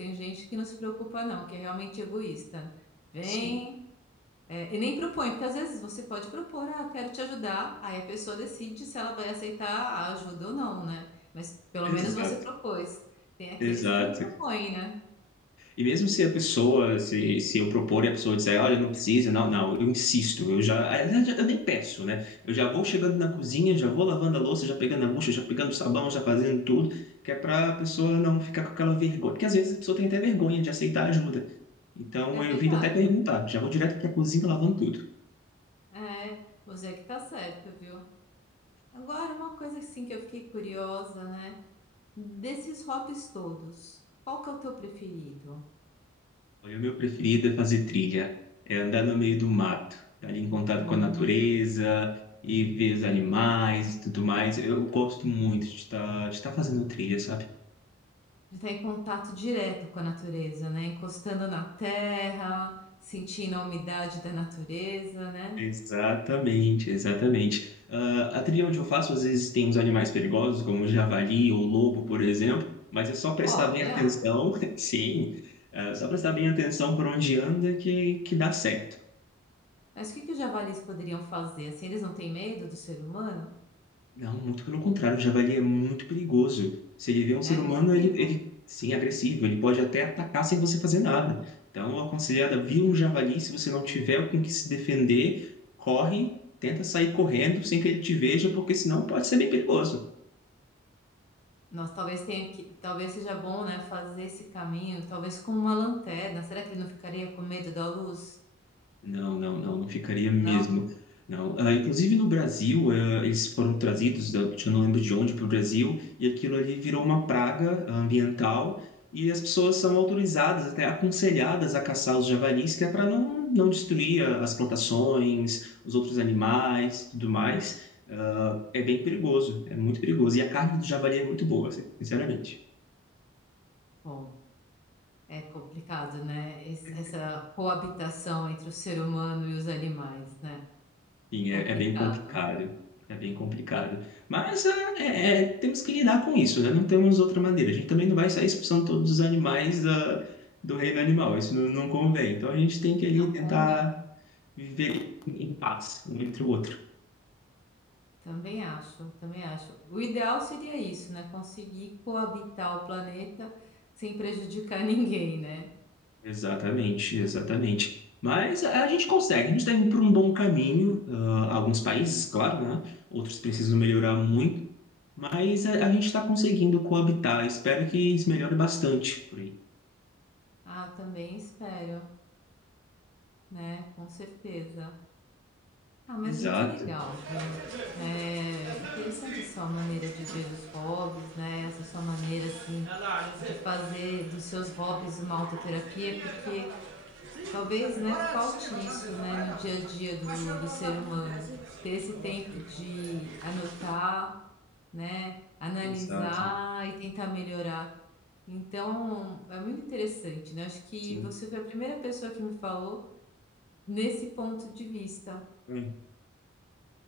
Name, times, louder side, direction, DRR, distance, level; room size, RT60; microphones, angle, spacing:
voice 1, 0.0-2.7 3.1-3.7 4.5-11.1 11.3-13.0 13.4-14.1 14.4-15.0 32.3-32.9 35.9-36.4 36.7-38.0 38.9-41.5 42.2-44.0 44.3-45.6 50.8-51.3 58.5-62.7 63.1-65.6 73.4-74.2 80.0-83.6 87.4-88.3 101.7-108.4 110.4-110.7 134.0-134.3 135.3-140.6 141.5-142.4 153.1-153.9 158.2-163.5 164.0-165.7 180.7-182.1 183.5-184.9 186.1-187.6 187.9-192.9 193.4-196.1 196.5-196.7 197.5-201.5 201.8-204.3 204.9-205.3 205.6-207.9 208.5-213.0 213.9-215.4, left 1 dB, 30° left, 2 dB, 0.5 m, -35 dB
voice 2, 3.2-3.6 11.9-12.3 13.6-14.3 15.8-31.4 32.0-35.0 46.6-48.3 48.7-52.1 52.4-57.4 65.6-72.6 72.9-75.3 75.7-78.8 84.2-86.7 87.0-88.4 88.7-91.4 91.7-95.5 95.8-96.4 96.6-100.0 109.0-110.8 111.3-118.7 119.1-132.6 136.9-137.0 141.3-142.7 143.1-144.0 144.3-150.2 150.6-153.9 154.6-155.0 155.3-156.8 166.2-167.9 168.2-172.8 173.1-174.5 175.2-179.5 186.2-186.9 205.8-206.5 211.1-211.3 215.7-215.9, left 4 dB, 90° left, 7 dB, 0.4 m, -26 dB
sound 1, 187.0-203.9, right 4 dB, 70° right, 0.5 m, -41 dB
5.5 x 2.8 x 2.3 m, 0.79 s
head